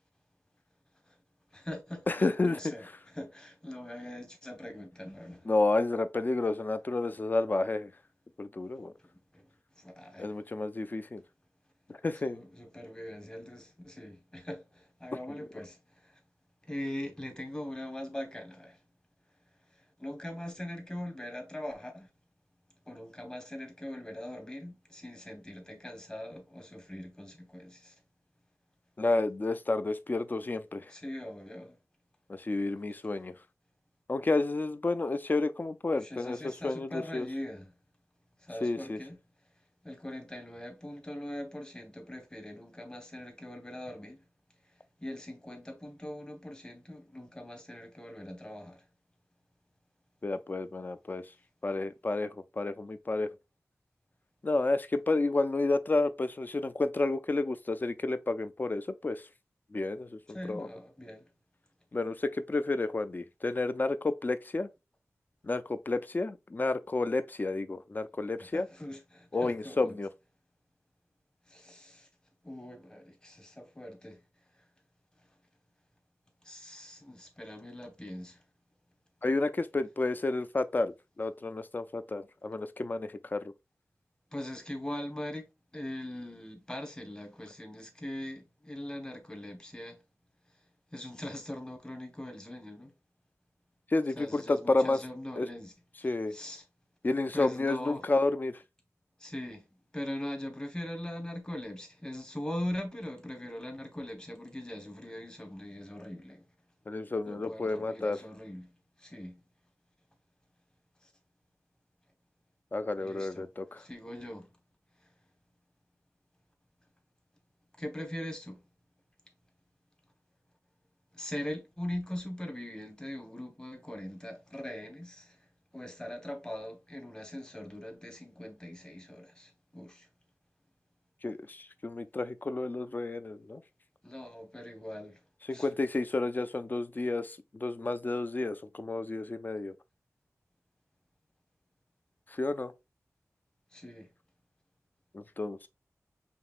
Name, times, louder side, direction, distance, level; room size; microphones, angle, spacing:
voice 1, 1.5-2.1 2.4-5.5 9.3-9.4 9.7-10.3 12.2-16.2 16.6-18.8 19.7-22.1 22.9-27.9 30.9-31.8 36.0-37.7 38.4-39.2 39.8-44.2 45.0-48.8 60.3-61.3 68.4-70.0 71.5-72.1 72.4-74.2 76.4-78.4 84.3-90.0 90.9-92.9 94.2-96.6 97.3-98.0 99.2-99.7 99.9-106.4 107.3-109.4 111.0-111.1 113.0-113.5 113.8-114.5 117.8-118.6 121.1-125.5 125.7-130.1 134.0-135.2 135.5-135.7 143.7-144.1, left 1 dB, 15° left, 1.0 m, -41 dB
voice 2, 2.1-2.6 5.5-7.9 8.4-8.9 10.2-11.2 11.9-12.4 29.0-30.9 32.3-33.3 34.1-37.3 38.6-39.0 50.2-51.2 51.6-53.3 54.4-59.2 59.7-60.7 61.9-64.7 65.4-68.7 69.3-70.1 79.2-83.5 93.9-95.0 95.4-95.5 96.0-96.4 97.0-98.6 106.9-108.2 112.7-113.8 131.2-133.6 135.5-139.7 142.3-142.7 145.1-145.7, left 2 dB, 35° left, 0.4 m, -31 dB
5.2 x 2.9 x 2.4 m
wide cardioid pair, 80°, 6 cm